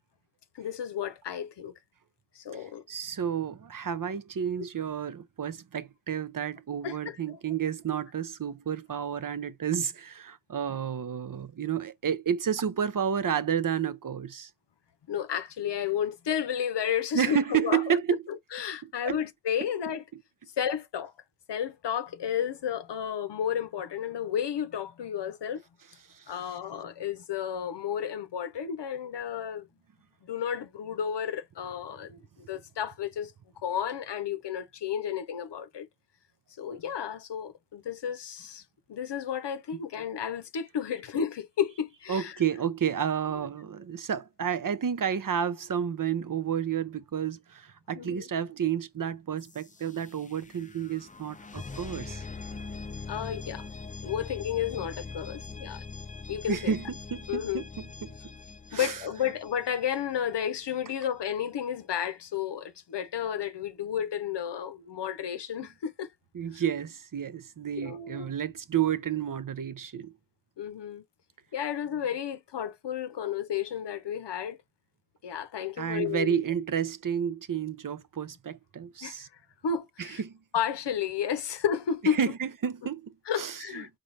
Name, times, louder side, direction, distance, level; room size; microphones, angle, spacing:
voice 1, 0.5-1.7 2.3-2.8 6.8-7.2 15.1-18.0 18.3-20.0 20.6-21.1 21.5-25.6 26.3-29.7 30.2-33.3 33.6-35.9 36.6-38.6 38.9-42.4 43.3-43.5 48.0-48.2 53.1-53.7 54.0-55.8 56.3-56.7 57.3-57.6 58.7-66.1 67.8-68.3 70.6-71.0 71.5-74.6 75.2-76.3 79.0-79.2 79.6-80.2 80.5-82.2 83.3-84.0, left 8 dB, 90° left, 0.7 m, -32 dB
voice 2, 2.9-14.5 17.1-18.2 18.8-19.2 26.1-26.3 42.1-52.2 56.5-58.1 58.7-59.0 66.3-70.1 75.8-79.3 80.0-80.4 82.0-84.0, right 8 dB, 50° right, 0.6 m, -31 dB
sound 1, 49.4-60.2, left 4 dB, 20° left, 0.4 m, -42 dB
4.0 x 3.8 x 3.2 m
cardioid pair, 50°, 41 cm